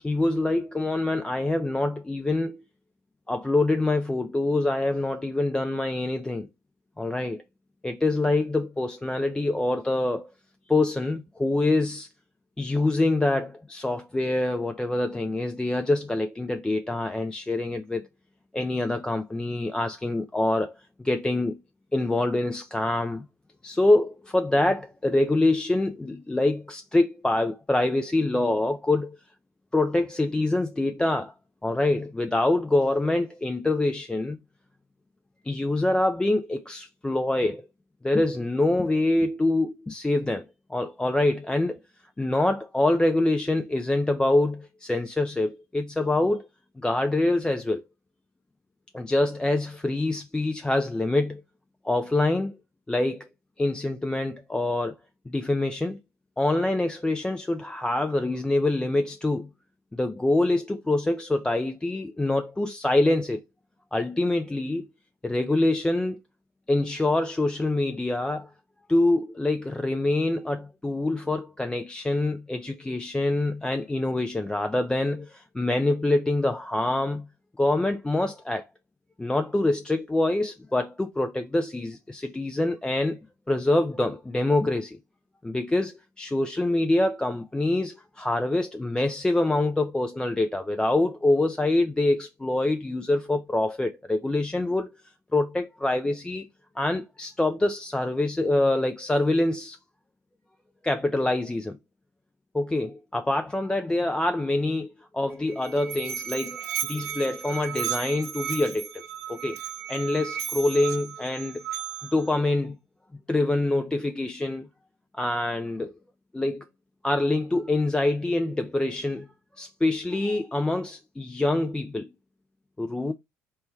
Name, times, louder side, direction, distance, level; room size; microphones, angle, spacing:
voice 1, 0.0-2.6 3.3-6.5 7.0-7.4 7.8-10.3 10.7-12.1 12.6-18.1 18.5-20.7 21.0-21.6 21.9-23.2 23.6-29.2 29.7-31.3 31.6-34.4 35.4-37.6 38.0-40.4 40.7-41.8 42.2-46.5 46.8-47.8 48.9-51.4 51.8-52.6 52.9-53.3 53.6-54.9 55.3-56.0 56.4-59.5 59.9-63.4 63.9-64.9 65.2-66.2 66.7-68.5 68.9-77.3 77.6-78.6 79.2-83.2 83.5-85.0 85.4-94.9 95.3-96.5 96.8-99.8 100.8-101.8 102.5-104.9 105.1-109.6 109.9-111.6 112.0-112.8 113.3-114.7 115.2-115.9 116.3-116.6 117.0-119.3 119.6-122.1 122.8-123.1, left 2 dB, 10° left, 0.4 m, -25 dB
Musical instrument, 105.3-112.3, right 9 dB, 65° right, 0.4 m, -35 dB
4.3 x 2.2 x 4.3 m
figure-of-eight pair, 50°, 8 cm